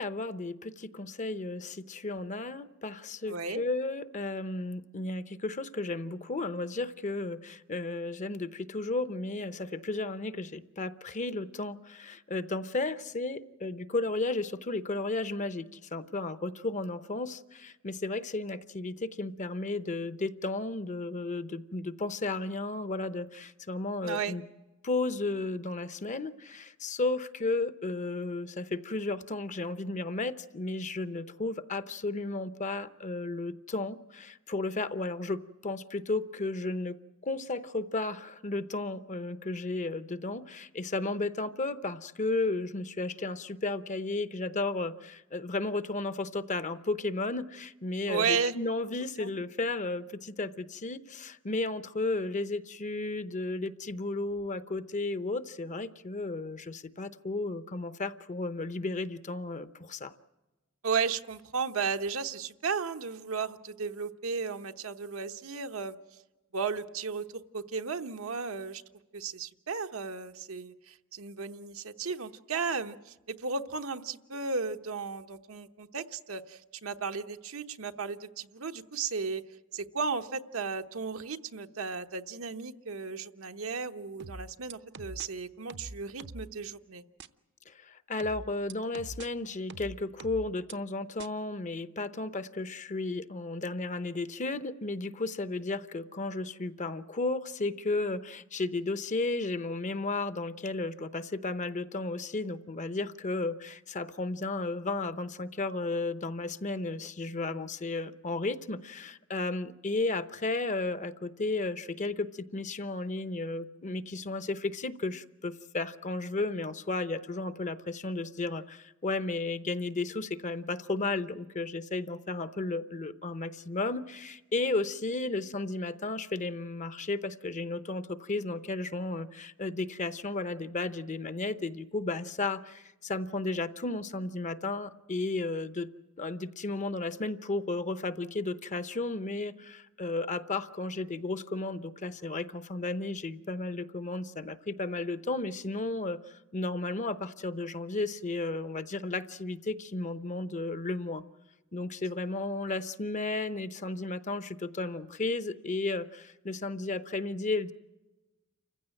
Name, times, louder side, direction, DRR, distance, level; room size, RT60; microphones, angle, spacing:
voice 1, 0.0-24.4 24.8-37.0 37.2-60.1 87.7-135.9 136.2-151.2 151.7-157.7, left 2 dB, 35° left, 13 dB, 0.8 m, -34 dB
voice 2, 3.3-3.6 24.0-24.4 48.1-48.6 49.2-49.3 60.8-65.9 66.5-67.3 67.5-68.8 69.1-73.1 73.4-79.4 79.7-87.0, right 5 dB, 75° right, 7 dB, 1.0 m, -34 dB
sound 1, 84.2-85.3 85.7-86.5 87.2-87.3 88.2-89.3 89.7-90.7 91.2-91.3, right 3 dB, 55° right, 0.8 m, -43 dB
28.5 x 15.5 x 9.0 m, 1.1 s
head